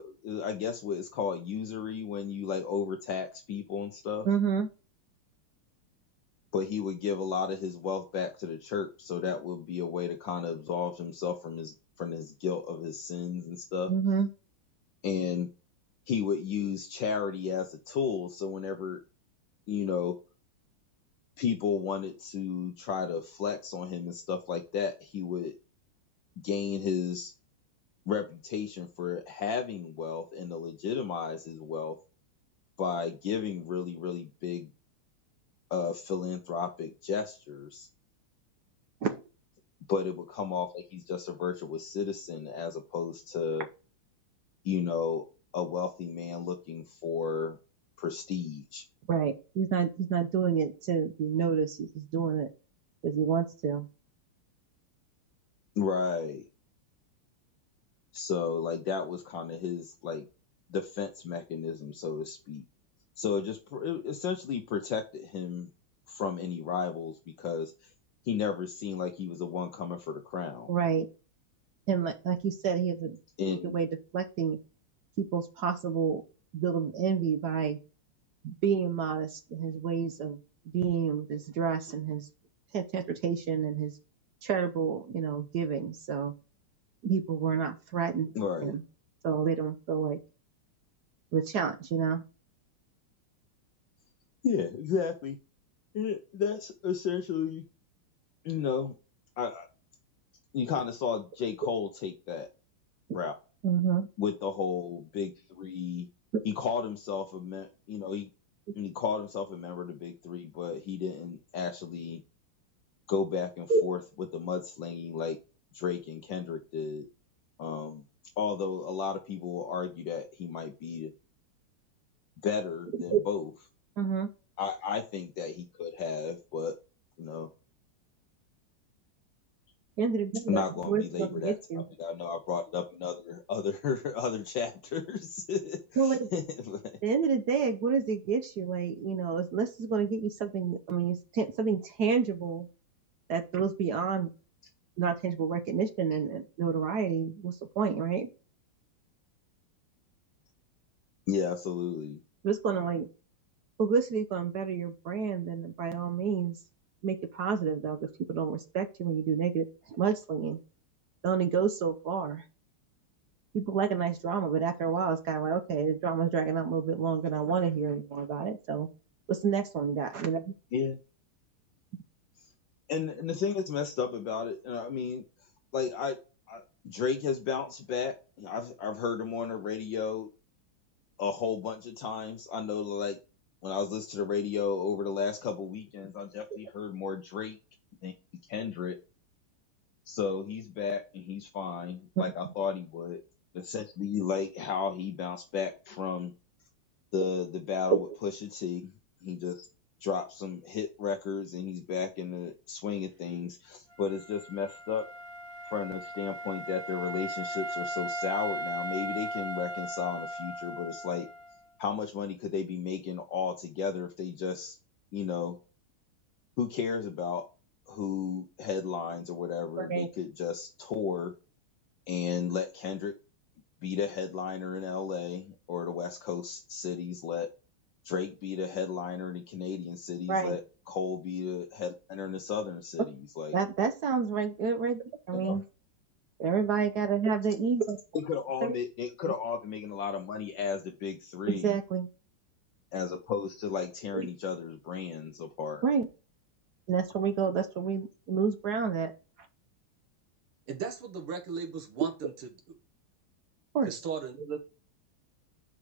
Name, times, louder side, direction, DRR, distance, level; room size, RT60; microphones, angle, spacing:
voice 1, 0.0-4.3 6.5-13.9 15.0-15.5 16.1-19.0 19.7-20.2 21.4-25.5 26.4-27.3 28.1-32.0 32.8-34.7 35.7-37.9 39.9-43.7 44.6-45.2 45.5-47.6 48.0-48.8 55.8-56.4 58.1-60.2 60.7-62.6 63.2-65.7 66.1-67.7 68.3-70.7 73.4-73.8 88.3-88.7 94.4-95.4 95.9-97.6 98.4-98.9 99.4-99.7 100.5-102.5 103.1-103.3 104.2-106.1 106.4-108.3 108.7-112.2 113.1-114.0 114.3-115.4 115.7-117.1 117.6-118.0 118.4-121.1 122.4-123.5 124.6-126.7 127.2-127.5 130.5-131.6 132.0-136.8 151.3-152.2 170.7-171.0 172.9-175.2 175.7-176.2 176.5-180.3 181.2-183.2 183.6-187.6 188.0-188.1 188.5-189.0 190.1-193.2 193.5-196.3 197.1-198.9 199.2-199.7 200.0-205.1 205.7-211.3 211.8-214.8 215.1-215.6 216.6-217.4 217.9-221.3 222.1-223.1 223.8-227.5 228.0-230.6 230.9-233.6 235.3-235.6 238.1-241.8 242.9-245.8, left 6 dB, 65° left, 7 dB, 1.4 m, -33 dB
voice 2, 4.2-4.7 13.9-14.3 39.0-39.2 49.1-52.5 53.0-53.9 70.7-71.1 71.9-73.2 73.5-73.9 74.1-74.6 75.2-76.2 76.5-77.8 78.4-80.4 80.7-82.3 82.7-83.9 84.4-86.3 87.0-88.3 88.6-88.8 89.2-90.2 91.3-92.2 103.6-104.1 106.3-106.4 113.7-113.8 123.1-123.2 124.0-124.3 130.0-131.9 136.0-136.3 137.0-142.7 143.3-144.3 145.0-148.3 152.4-153.1 153.8-156.6 157.0-160.6 161.2-162.4 163.5-168.9 169.3-170.5 192.2-192.3 197.9-198.0 219.8-220.1 230.3-230.6 233.5-235.6 236.4-238.0 238.6-238.8 241.5-242.1 245.8-246.1 246.9-249.1 253.7-253.9, right 6 dB, 60° right, 8 dB, 1.2 m, -29 dB
Wind instrument woodwind instrument, 203.9-211.7, right 1 dB, 25° right, 0.5 m, -38 dB
voice 3, 250.7-252.5 253.8-254.6, right 6 dB, 85° right, 4 dB, 2.3 m, -37 dB
5.9 x 4.9 x 5.0 m, 0.32 s
omnidirectional pair, 2.4 m